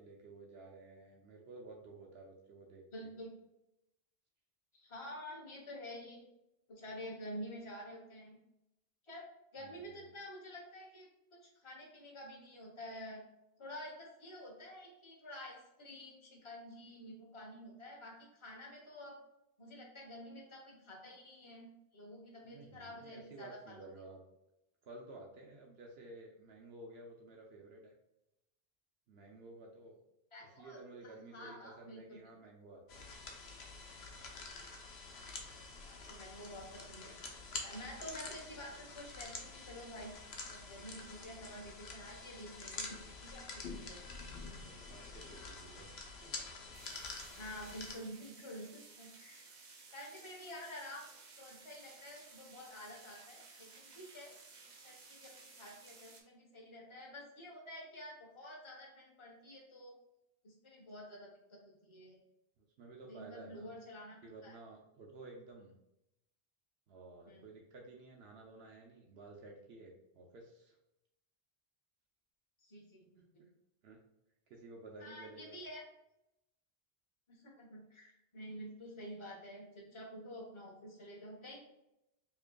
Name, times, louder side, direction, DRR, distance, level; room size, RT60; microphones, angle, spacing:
voice 1, 0.0-3.1 9.6-10.1 22.4-24.2 24.8-27.9 29.1-30.0 30.4-33.1 44.6-45.9 46.2-46.3 62.8-63.7 64.2-65.7 66.9-70.8 73.8-74.0 74.5-75.6, right 2 dB, 80° right, 0 dB, 0.9 m, -53 dB
voice 2, 2.9-3.3 4.7-6.2 6.7-8.4 9.0-9.3 9.5-13.2 13.6-19.2 19.6-23.9 30.3-32.2 35.5-37.1 37.6-40.2 40.5-44.1 47.4-49.5 49.9-51.1 51.4-54.3 54.8-59.9 60.4-62.2 63.1-64.6 67.2-67.5 72.6-73.5 75.0-75.8 77.3-81.6, equal, 30° left, -1 dB, 1.0 m, -49 dB
sound 1, 32.9-48.0, left 3 dB, 90° left, 1.0 m, -47 dB
sound 2, 46.7-56.2, right 4 dB, 50° right, 0.7 m, -57 dB
5.0 x 3.0 x 2.2 m, 0.87 s
omnidirectional pair, 1.0 m